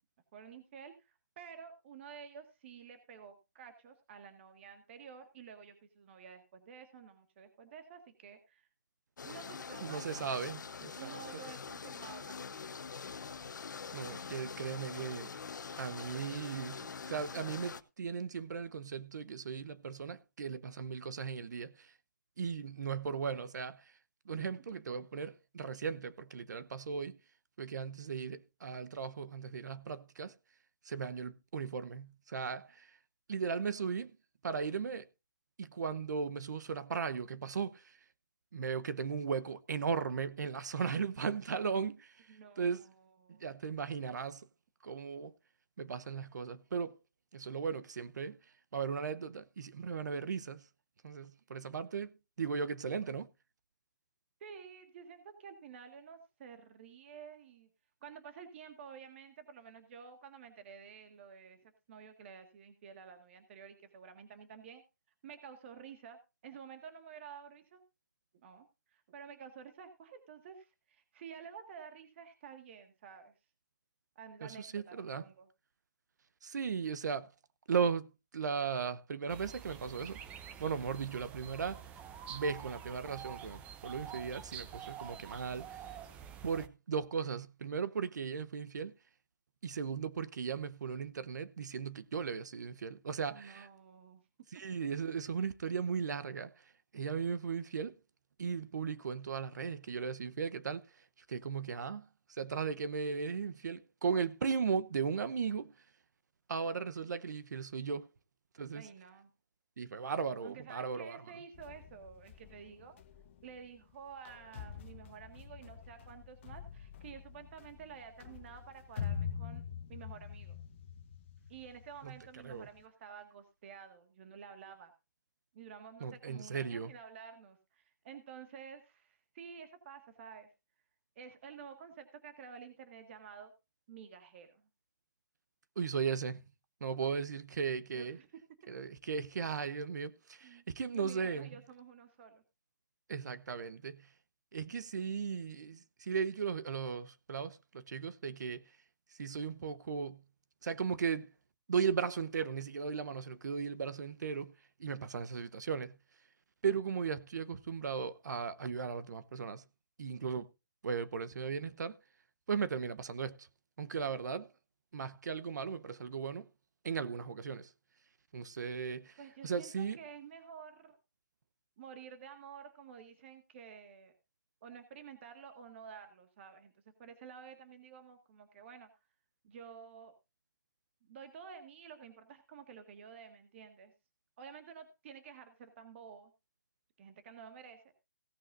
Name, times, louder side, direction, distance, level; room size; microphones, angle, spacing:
voice 1, 0.3-8.7 9.2-10.4 11.0-12.6 24.3-24.8 42.3-42.9 43.2-43.5 54.4-57.7 58.0-64.8 65.2-67.8 68.3-73.3 74.2-75.5 93.3-94.2 108.7-109.3 110.4-112.9 113.4-119.6 119.9-120.6 121.5-124.9 125.5-130.5 131.2-133.5 133.9-134.7 137.9-138.3 140.4-140.7 140.9-142.4 169.2-171.0 171.8-174.1 174.6-176.7 177.0-178.9 179.4-180.1 181.0-183.9 184.4-186.3 187.0-187.8, right 7 dB, 40° right, 1.8 m, -51 dB
sound 1, 9.2-17.8, left 5 dB, 75° left, 1.0 m, -44 dB
voice 2, 9.8-11.1 13.9-15.3 15.8-21.9 22.4-23.8 24.3-27.2 27.6-30.3 30.8-32.9 33.3-34.2 34.4-35.1 35.6-38.0 38.5-42.3 42.6-42.9 43.3-44.5 44.8-45.3 45.8-47.0 47.3-48.4 48.7-50.6 51.0-53.3 74.4-75.2 76.4-77.3 77.7-80.2 80.6-81.8 82.3-85.8 86.4-88.9 89.6-93.7 94.5-96.5 96.9-98.0 98.4-100.9 101.3-105.7 106.5-108.1 108.6-108.9 109.8-111.2 122.0-122.2 122.4-122.7 126.0-126.9 135.8-136.4 136.8-138.2 138.7-141.5 143.1-144.1 144.5-148.6 149.2-150.2 150.6-151.3 151.7-154.5 154.8-156.0 156.6-159.6 160.0-160.5 160.8-162.0 162.5-163.5 163.8-164.5 164.9-166.5 166.8-167.7 168.3-169.2 169.4-170.0, right 6 dB, 65° right, 0.9 m, -37 dB
sound 2, 79.3-86.7, right 8 dB, 15° right, 0.7 m, -48 dB
sound 3, 111.5-122.8, left 8 dB, 40° left, 1.2 m, -45 dB
17.5 x 9.2 x 2.6 m
hypercardioid pair, 155°, 10 cm